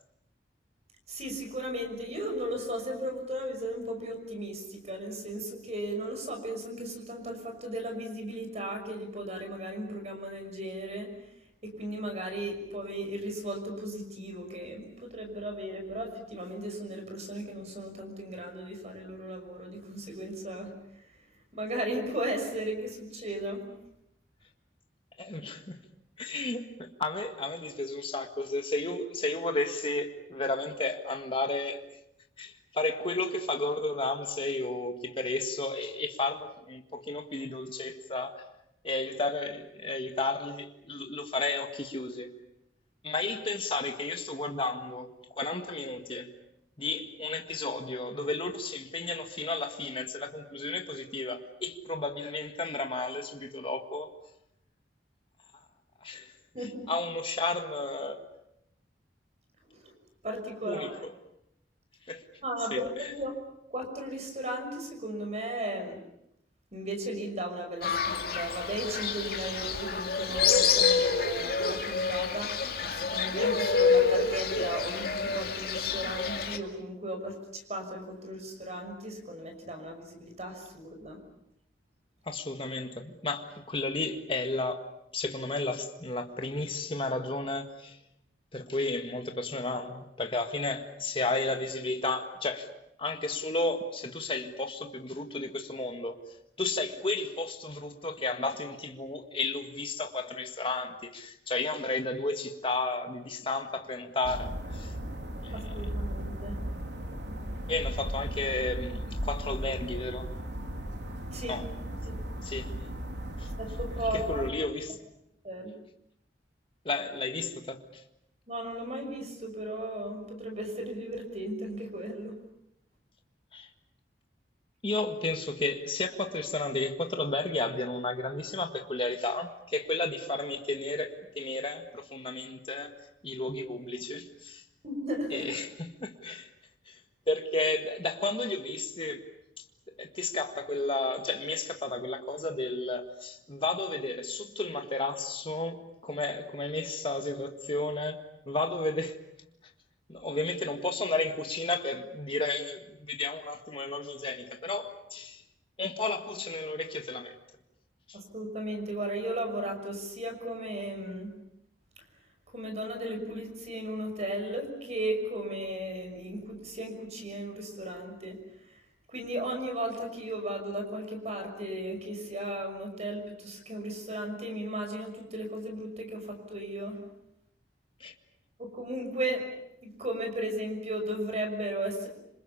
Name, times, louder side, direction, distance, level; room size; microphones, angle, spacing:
voice 1, 1.1-11.3 11.6-21.1 21.5-23.6 56.5-56.9 59.6-59.9 60.2-61.0 62.4-63.3 63.7-66.0 66.7-81.2 105.5-106.6 111.3-111.6 112.0-112.2 113.6-114.5 115.4-115.7 118.5-122.4 134.8-135.5 158.1-161.3 162.5-168.8 169.1-177.0 178.6-179.5 179.8-182.1, right 1 dB, 40° right, 6.1 m, -36 dB
voice 2, 25.2-25.8 26.2-31.8 32.4-38.4 38.8-42.4 43.0-46.3 46.8-54.1 56.0-56.3 56.9-58.2 60.6-61.1 62.1-62.2 62.7-62.8 82.2-84.9 85.1-88.0 88.5-92.7 93.0-96.2 96.6-104.9 105.4-105.6 107.7-110.3 111.5-111.7 112.4-112.8 113.4-113.5 114.1-115.0 116.9-118.0 123.5-123.7 124.8-132.9 133.2-134.6 135.3-136.5 136.9-137.0 137.3-139.2 140.0-148.2 148.5-149.2 150.1-155.4 155.8-157.4 158.1-158.2 178.0-178.1, left 2 dB, 30° left, 1.8 m, -33 dB
Fowl, 67.8-76.6, left 5 dB, 60° left, 2.4 m, -27 dB
sound 1, 104.2-114.5, equal, 80° right, 3.3 m, -36 dB
27.0 x 27.0 x 7.1 m
head